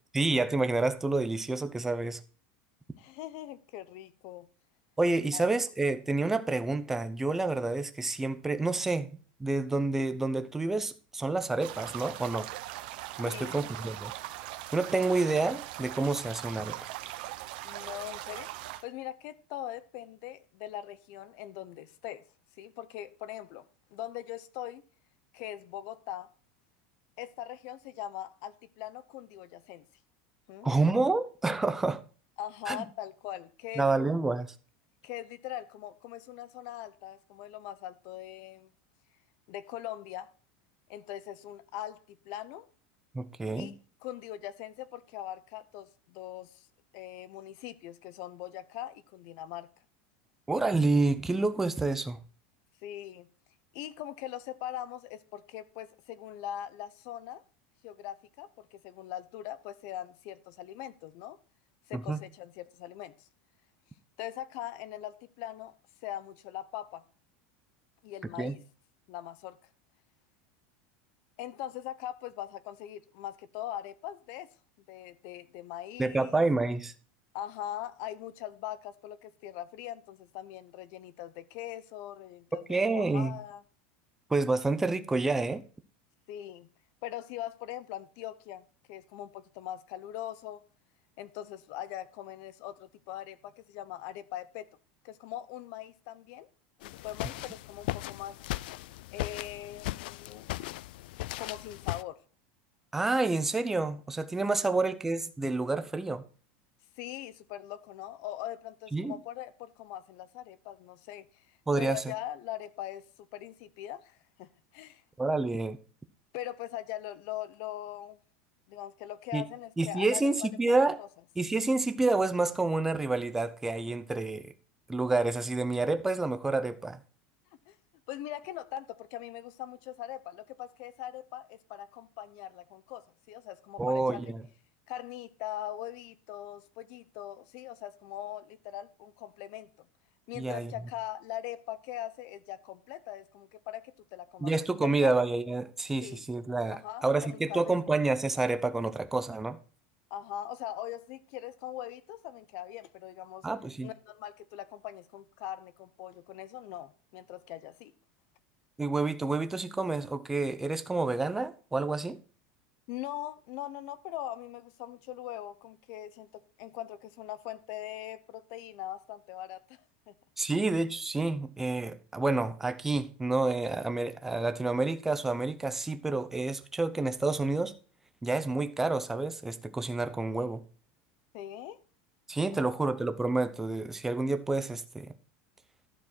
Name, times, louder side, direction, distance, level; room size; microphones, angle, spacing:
voice 1, 0.1-2.2 5.0-12.5 13.2-14.1 14.7-16.8 30.6-32.0 32.7-32.8 33.8-34.5 43.1-43.7 50.5-52.2 61.9-62.2 68.4-68.5 76.0-76.9 82.7-83.4 84.3-85.6 102.9-106.2 108.9-109.2 111.7-112.1 115.2-115.8 119.3-119.4 119.8-121.0 121.4-124.5 124.9-127.0 133.8-134.4 140.4-140.7 144.4-149.6 153.4-153.9 158.8-162.2 170.4-177.7 178.2-180.6 182.3-185.1, right 3 dB, 5° right, 0.7 m, -29 dB
voice 2, 2.9-4.5 5.3-5.5 13.3-13.6 17.6-18.5 18.8-22.2 22.6-23.7 23.9-24.8 25.3-26.3 27.2-29.8 30.5-30.7 32.4-33.9 35.0-38.7 39.5-40.3 40.9-42.7 43.5-46.7 46.9-49.7 52.8-53.3 53.7-57.4 57.8-61.4 61.9-63.3 64.2-65.7 66.0-67.0 68.0-68.6 69.1-69.6 71.4-74.5 74.9-76.4 77.3-83.6 86.3-86.7 87.0-90.6 91.2-94.7 95.0-96.5 96.8-98.4 99.1-100.5 101.4-102.2 107.0-111.5 111.8-115.0 116.3-118.2 118.7-120.5 121.0-121.1 127.7-127.8 128.1-134.2 134.9-139.7 140.3-145.2 146.0-146.3 146.7-147.6 150.1-153.5 153.8-157.9 162.9-170.1 170.4-170.5 181.3-181.8 182.5-183.0, left 13 dB, 45° left, 0.8 m, -41 dB
sound 1, 11.6-18.8, right 15 dB, 60° right, 1.1 m, -40 dB
sound 2, 96.8-102.0, left 17 dB, 65° left, 0.4 m, -38 dB
12.5 x 7.0 x 4.3 m
supercardioid pair, 175°, 6 cm